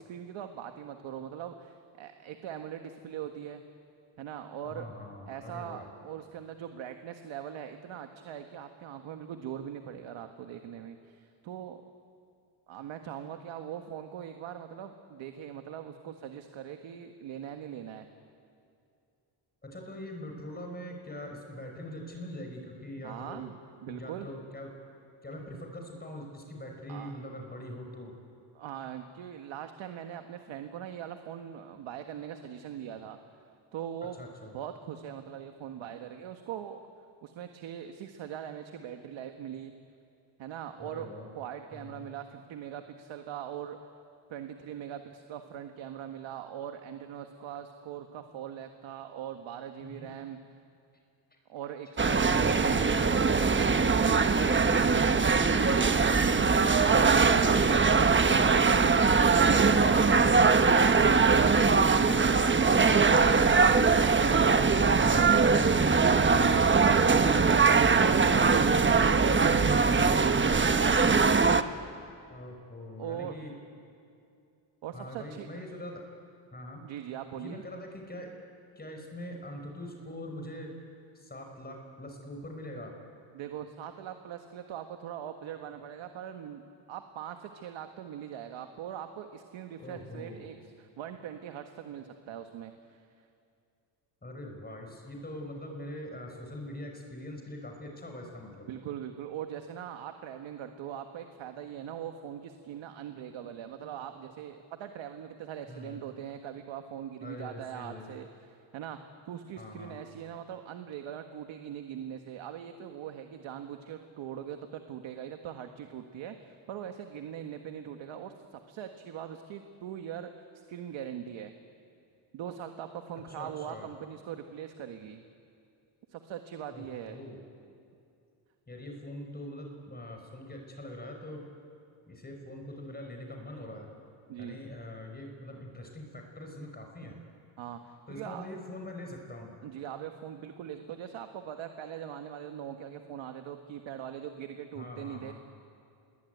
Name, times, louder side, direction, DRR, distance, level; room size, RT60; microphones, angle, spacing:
voice 1, 0.0-3.6 4.2-4.9 5.3-11.8 12.7-18.1 23.0-24.3 26.9-27.1 28.5-33.2 33.7-34.2 34.5-36.8 37.2-39.8 40.4-41.1 41.3-43.8 44.3-50.4 51.5-53.7 54.1-60.4 61.9-65.8 66.1-70.3 73.0-73.4 74.8-75.6 76.8-77.6 83.3-86.6 86.9-93.0 98.7-109.0 109.3-120.3 120.7-121.5 122.3-125.2 126.1-127.2 134.3-134.6 137.6-138.5 139.6-145.3, right 9 dB, 75° right, 6 dB, 1.7 m, -41 dB
voice 2, 4.6-5.9 19.6-23.4 23.9-24.7 25.2-28.1 34.2-34.5 40.8-41.3 41.7-42.1 49.8-50.1 52.0-52.5 59.7-61.6 62.9-63.6 72.3-73.5 74.9-76.0 76.5-76.8 77.4-78.3 78.8-80.7 81.1-82.9 89.8-90.5 94.2-98.7 105.7-106.0 107.2-108.1 109.6-110.0 123.4-123.9 126.7-127.4 128.7-131.5 132.1-133.9 134.4-137.2 138.1-139.5 144.8-145.3, left 1 dB, 20° left, 2 dB, 5.4 m, -43 dB
sound 1, 52.0-71.6, right 4 dB, 25° right, 1.3 m, -22 dB
26.5 x 22.0 x 9.4 m, 2.5 s
cardioid pair, 85°, 46 cm